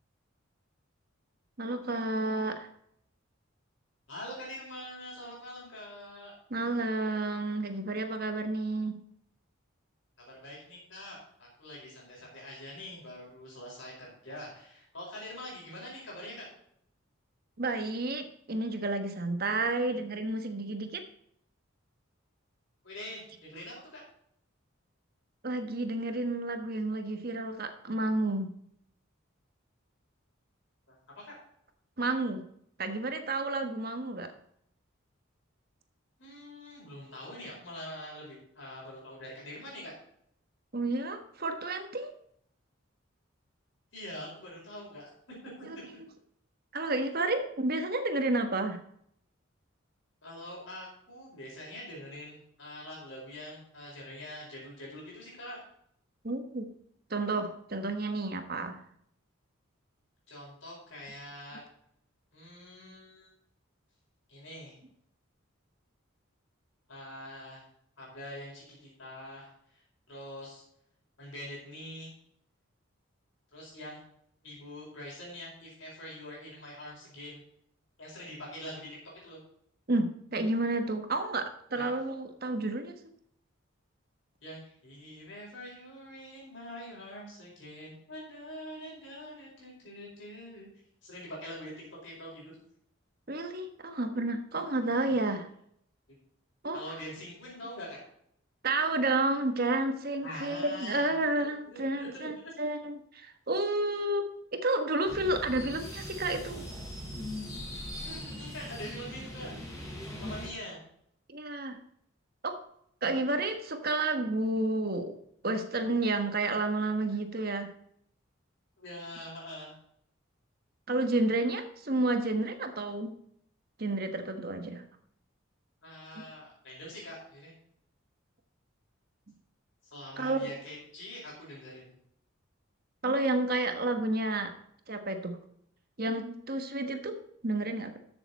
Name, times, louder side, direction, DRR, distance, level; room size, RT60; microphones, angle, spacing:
voice 1, 1.6-2.7 6.5-9.0 17.6-21.0 25.4-28.5 32.0-32.4 32.8-34.3 40.7-42.1 45.7-45.8 46.7-48.8 56.2-56.7 57.1-58.8 79.9-83.0 93.3-95.5 96.6-96.8 98.6-106.7 111.3-111.8 112.4-112.6 113.0-115.1 115.4-117.7 120.9-123.1 123.8-124.8 130.2-130.5 133.0-134.5 134.9-135.4 136.0-137.2 137.4-138.0, right 2 dB, 45° right, 7 dB, 1.4 m, -31 dB
voice 2, 4.1-6.3 10.2-16.5 22.8-24.0 31.2-31.3 36.2-39.9 43.9-45.1 45.4-45.5 45.9-46.0 50.2-55.6 60.3-61.6 62.3-63.3 64.3-64.8 66.9-67.6 68.0-69.5 70.1-70.6 71.2-72.1 73.5-74.0 74.4-77.4 78.0-78.9 79.2-79.4 81.7-81.9 84.4-90.7 91.0-91.7 92.0-92.6 95.1-95.2 96.7-98.0 100.2-102.5 108.0-109.6 110.2-110.8 118.8-119.7 125.8-127.5 129.8-132.0, left 1 dB, 60° left, -4 dB, 4.9 m, -44 dB
sound 1, 105.1-110.5, left 1 dB, 15° left, 4.5 m, -40 dB
13.5 x 6.9 x 4.2 m, 0.68 s
head